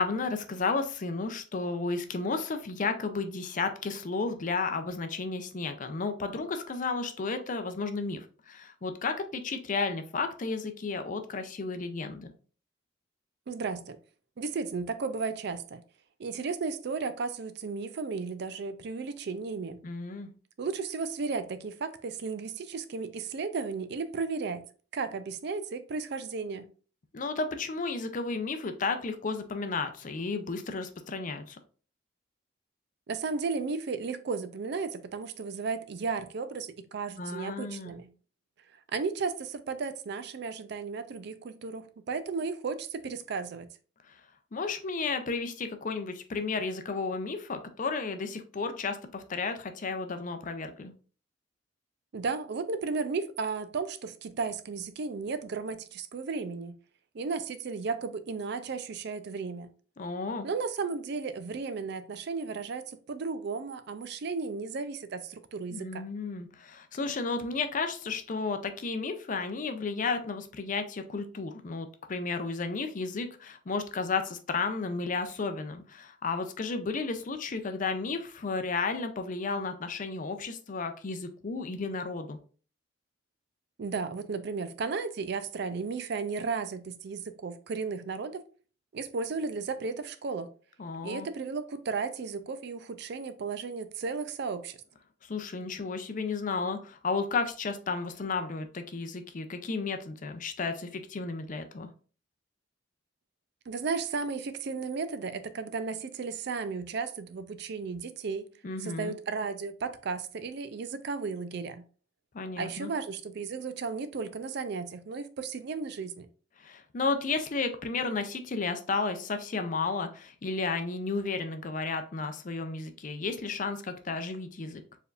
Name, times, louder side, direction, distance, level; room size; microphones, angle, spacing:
voice 1, 0.0-12.3 19.8-20.3 27.1-31.6 37.2-37.9 44.5-50.9 60.0-60.5 65.7-82.4 90.8-91.3 95.3-101.9 108.6-109.1 112.3-112.9 116.6-124.8, left 4 dB, 45° left, 0.5 m, -33 dB
voice 2, 13.5-14.0 14.4-15.8 16.2-19.8 20.6-24.6 24.9-26.6 33.1-38.1 38.9-43.7 52.1-56.8 57.1-59.7 60.4-66.1 83.8-88.4 88.9-90.5 91.0-94.8 103.7-108.5 108.8-111.8 112.6-116.3, right 4 dB, 60° right, 0.4 m, -34 dB
4.6 x 3.4 x 2.4 m
head